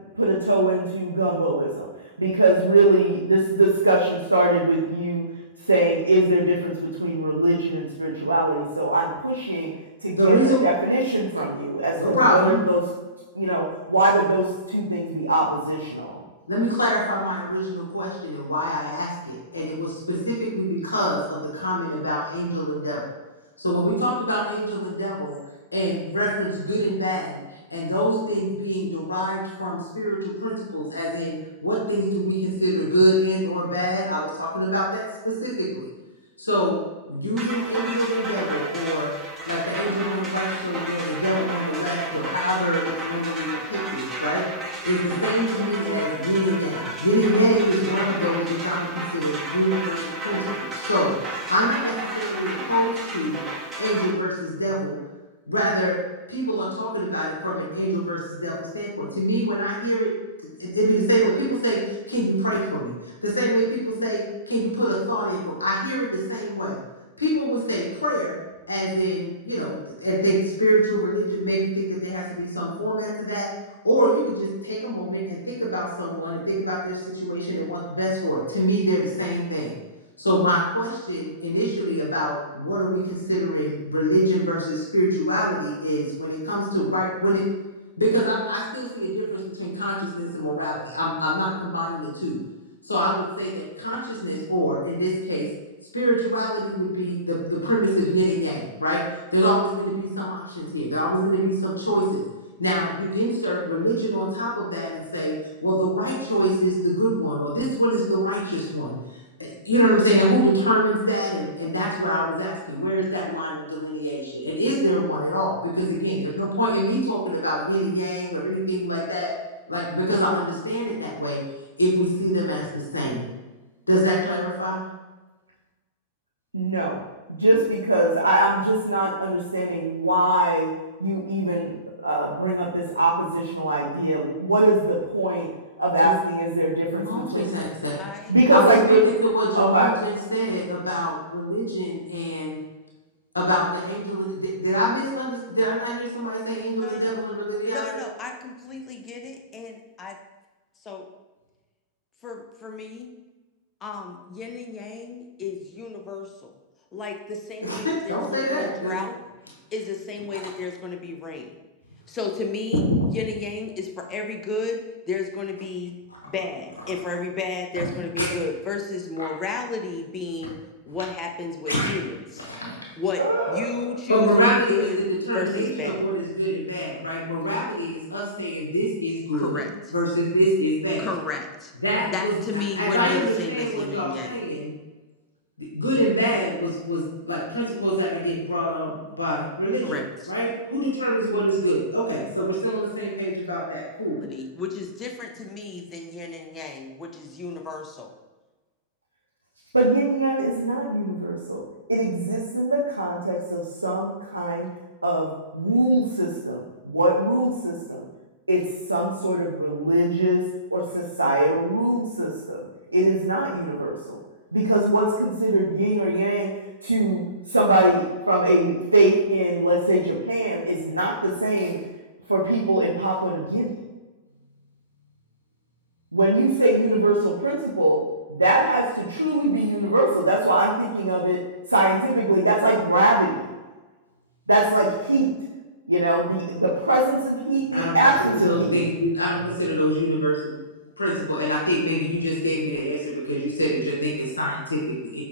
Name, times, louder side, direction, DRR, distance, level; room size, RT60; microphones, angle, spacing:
voice 1, 0.2-1.9 2.2-5.2 5.7-9.7 10.0-12.8 13.3-16.2 126.5-127.0 127.3-130.7 131.0-135.5 135.8-137.4 138.3-139.0 139.5-139.9 173.2-173.7 199.7-201.6 201.9-204.7 205.0-208.0 208.5-208.6 208.9-210.4 210.7-212.6 212.9-214.2 214.5-216.5 216.8-217.2 217.5-221.8 222.3-223.7 226.1-228.0 228.3-231.4 231.7-233.4 234.5-235.3 235.9-238.8, right 2 dB, 85° right, -2 dB, 0.4 m, -21 dB
voice 2, 10.2-10.6 12.0-12.6 16.5-23.1 23.6-25.4 25.7-27.4 27.7-35.9 36.4-36.8 37.1-39.1 39.5-44.5 44.8-53.4 53.8-55.0 55.5-56.0 56.3-60.1 60.6-62.9 63.2-66.8 67.2-68.4 68.7-73.5 73.8-79.7 80.2-87.4 88.0-92.4 92.8-95.5 95.9-99.0 99.3-102.2 102.6-105.3 105.6-109.0 109.4-119.3 119.7-121.4 121.8-123.2 123.9-124.8 136.0-136.2 136.9-138.0 138.5-142.6 143.3-147.8 157.6-158.9 162.9-163.0 167.7-167.9 168.2-168.3 170.4-170.5 171.7-171.9 172.5-172.8 174.1-179.6 179.9-181.1 181.8-182.4 182.8-184.7 185.6-190.0 190.3-194.2 237.7-237.9 238.2-240.5 241.0-245.2, equal, 80° left, -2 dB, 0.8 m, -24 dB
sound 1, 37.4-54.1, right 2 dB, 20° right, 0.8 m, -33 dB
voice 3, 138.0-138.4 146.8-147.1 147.6-150.2 150.8-151.1 152.2-153.1 153.8-156.5 156.9-159.2 159.7-161.6 162.1-162.8 163.1-166.0 166.2-170.6 170.9-172.5 173.0-175.0 175.3-176.0 179.3-179.7 181.0-181.7 182.1-184.4 189.8-190.3 194.2-198.1, left 4 dB, 25° left, 3 dB, 0.5 m, -32 dB
5.6 x 2.4 x 2.7 m, 1.2 s
figure-of-eight pair, 90°, 0 cm